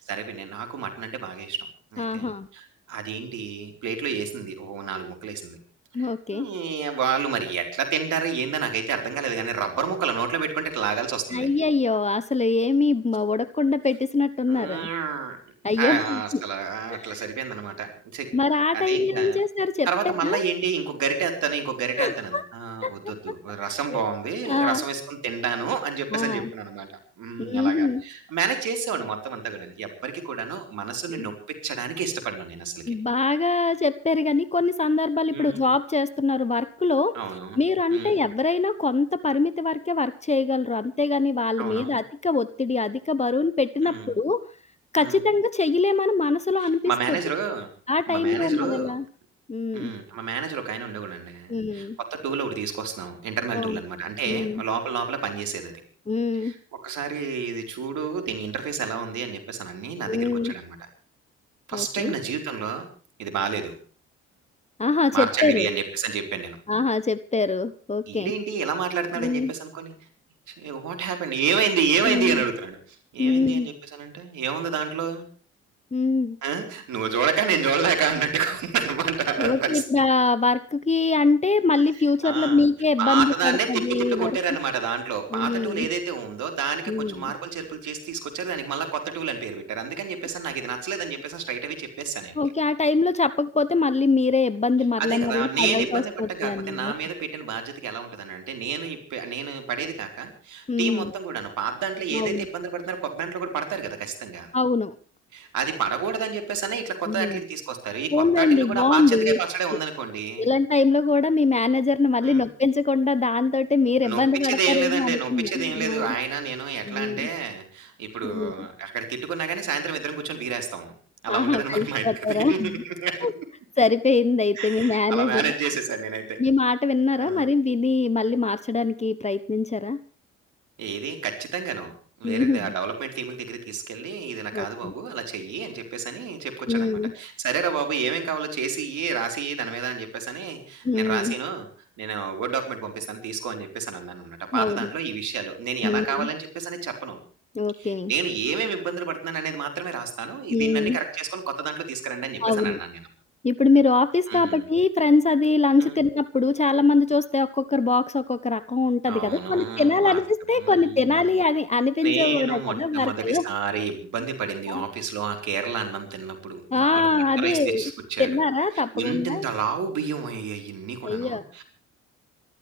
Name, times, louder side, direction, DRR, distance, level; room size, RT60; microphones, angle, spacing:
voice 1, 0.0-1.7 1.9-5.6 6.0-11.5 14.5-15.4 15.8-18.3 18.7-19.4 19.8-26.9 27.2-32.9 35.3-35.6 37.1-37.6 37.9-38.1 41.6-41.9 43.8-44.1 44.9-45.2 46.6-47.7 48.1-48.9 49.7-55.7 56.3-60.8 61.7-62.9 63.2-63.7 65.1-66.6 68.1-69.9 70.5-72.8 73.1-75.2 76.4-79.8 82.2-82.7 83.0-92.4 95.0-104.5 105.3-110.5 112.2-112.4 114.0-120.9 121.2-123.4 124.6-126.4 127.2-127.4 130.8-131.9 132.2-141.7 142.0-147.2 147.8-152.9 154.3-154.6 155.8-156.0 159.0-160.2 160.5-161.2 162.0-168.4 168.9-171.6, right 6 dB, 60° right, 6 dB, 4.5 m, -29 dB
voice 2, 2.0-2.5 5.9-6.5 11.3-14.9 15.6-16.2 16.9-17.2 18.3-20.4 22.0-22.4 22.8-22.9 23.9-24.0 24.4-24.8 26.1-26.5 27.4-28.0 31.1-31.3 32.9-37.1 37.6-44.4 44.9-47.2 47.9-49.0 49.5-49.9 51.5-52.0 53.5-53.8 54.3-54.6 56.1-56.5 60.1-60.5 61.7-62.1 64.8-65.7 66.7-68.3 69.2-69.5 72.0-72.4 73.2-73.7 75.9-76.4 79.4-84.4 85.3-85.9 86.9-87.3 92.4-96.9 100.7-101.1 102.1-102.5 104.5-104.9 107.1-107.4 108.1-109.4 110.4-116.2 116.9-117.3 118.2-118.7 121.3-122.8 123.2-123.3 123.8-125.5 126.4-130.0 132.2-132.7 134.5-134.9 136.7-137.1 140.8-141.3 144.5-144.9 145.8-146.3 147.5-148.1 150.5-151.0 152.4-152.8 153.4-163.4 164.7-164.8 166.7-167.8 168.2-169.5 171.0-171.4, left 3 dB, 20° left, 14 dB, 1.1 m, -23 dB
26.5 x 13.5 x 3.4 m, 0.41 s
figure-of-eight pair, 45°, 34 cm